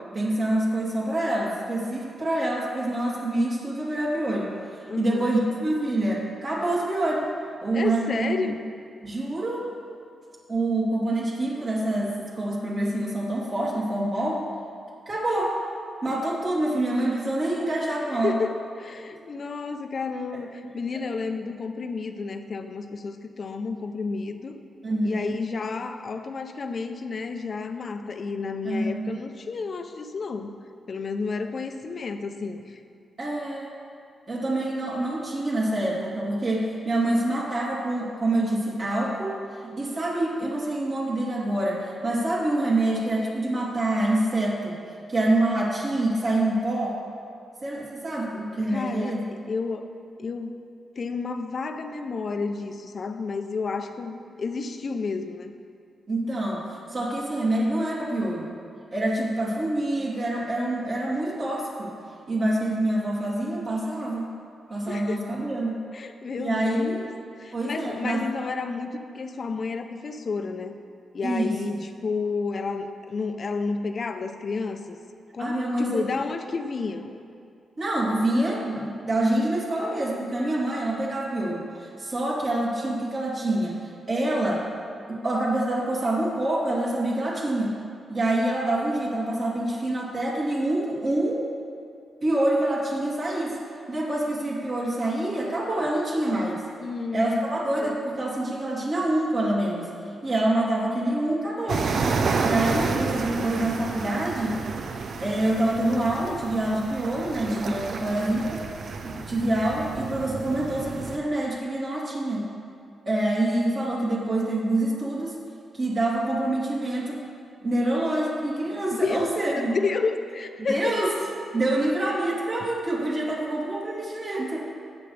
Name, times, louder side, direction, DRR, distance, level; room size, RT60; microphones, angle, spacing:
voice 1, 0.1-4.5 5.0-7.3 7.6-8.5 9.0-9.7 10.5-14.5 15.1-15.6 16.0-18.4 19.1-19.2 20.3-20.4 20.9-21.0 24.8-25.4 28.6-29.2 33.2-33.7 34.3-44.8 45.1-47.0 47.6-49.2 56.1-58.5 58.9-61.9 62.3-64.3 64.7-65.8 66.4-67.1 67.5-68.2 71.2-71.5 75.4-76.1 77.8-83.8 84.1-84.7 85.1-87.8 88.1-91.5 92.2-93.6 93.9-96.6 97.1-99.9 100.2-101.9 102.4-104.6 105.2-108.7 109.0-112.5 113.0-115.4 115.7-117.3 117.6-119.7 120.6-121.2 121.5-124.6, right 1 dB, 45° right, -6 dB, 3.2 m, -26 dB
voice 2, 4.9-5.3 7.7-8.6 18.2-24.6 25.0-30.6 30.9-32.8 48.6-49.9 50.2-50.6 51.0-55.5 64.9-65.3 65.9-67.1 67.4-70.8 71.1-75.0 75.3-77.2 96.8-97.5 97.8-97.9 118.9-119.4 119.7-121.1, left 4 dB, 45° left, 7 dB, 0.8 m, -31 dB
sound 1, 101.7-111.2, right 4 dB, 65° right, 0.8 m, -30 dB
20.5 x 8.3 x 3.4 m, 2.4 s
cardioid pair, 110°, 0 cm